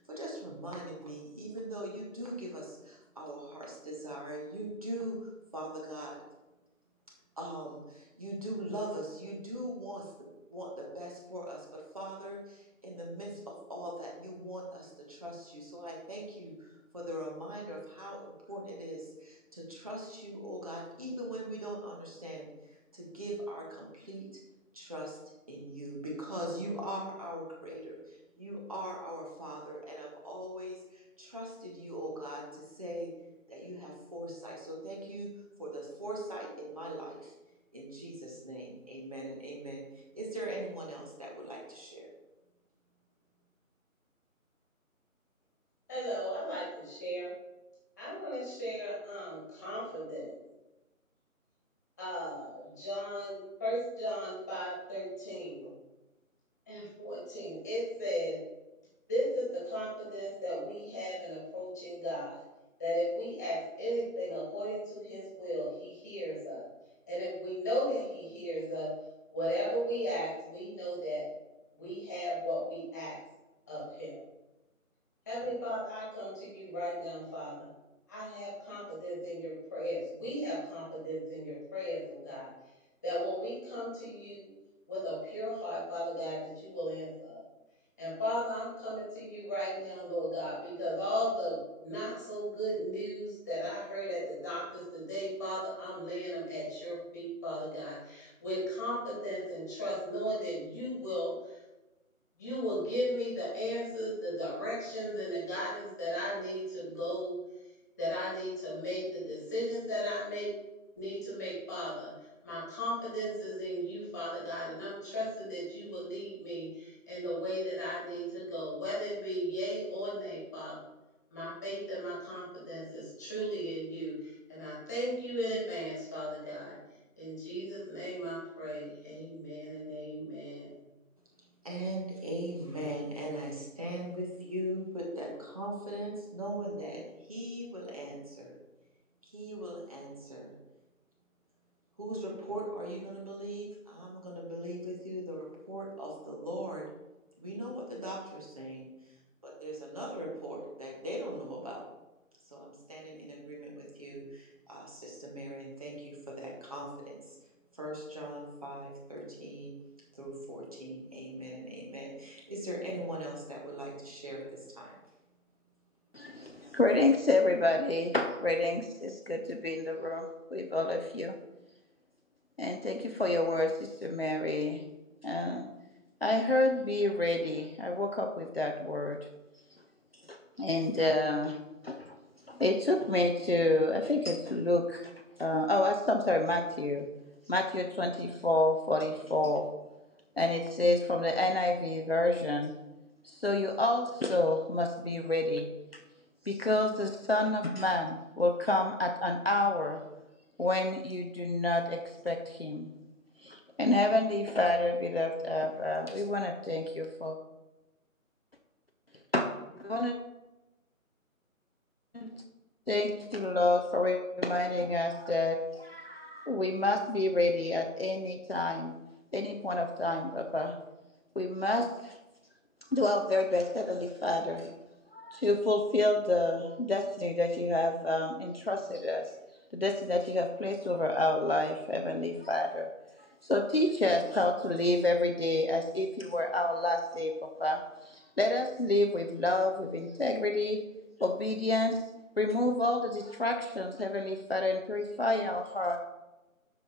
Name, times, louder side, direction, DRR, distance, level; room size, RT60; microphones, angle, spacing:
voice 1, 0.0-6.2 7.4-24.3 24.7-25.2 25.5-33.1 33.5-35.3 35.6-37.3 37.7-42.1 131.4-138.6 139.2-140.5 142.0-146.9 147.4-151.9 152.4-157.5 157.7-159.7 160.1-165.0, right 1 dB, 25° right, -3 dB, 1.7 m, -41 dB
voice 2, 45.9-47.3 48.0-50.3 52.0-55.7 56.7-58.4 59.1-62.4 62.8-66.6 67.1-68.9 69.3-71.3 71.7-73.2 73.7-74.2 75.3-77.7 78.1-82.5 83.0-84.5 84.9-87.4 88.0-101.6 102.4-107.3 108.0-110.5 111.0-112.1 112.4-120.7 121.3-126.8 127.2-130.7, equal, 10° left, -7 dB, 2.3 m, -36 dB
voice 3, 166.1-171.3 172.6-174.8 175.2-175.7 176.2-179.2 180.3-182.1 182.5-185.1 185.4-187.1 187.5-189.7 190.4-192.7 193.2-196.0 196.5-200.0 200.6-202.9 203.4-207.4 209.3-209.5 209.8-210.1 212.1-212.4 212.9-218.9 219.3-220.7 221.4-222.2 222.9-224.7 225.1-229.3 229.7-232.9 233.2-237.3 237.6-240.8 241.2-242.0 242.4-246.0, left 2 dB, 45° left, 3 dB, 0.8 m, -29 dB
12.0 x 5.4 x 4.3 m, 1.0 s
figure-of-eight pair, 165°, 42 cm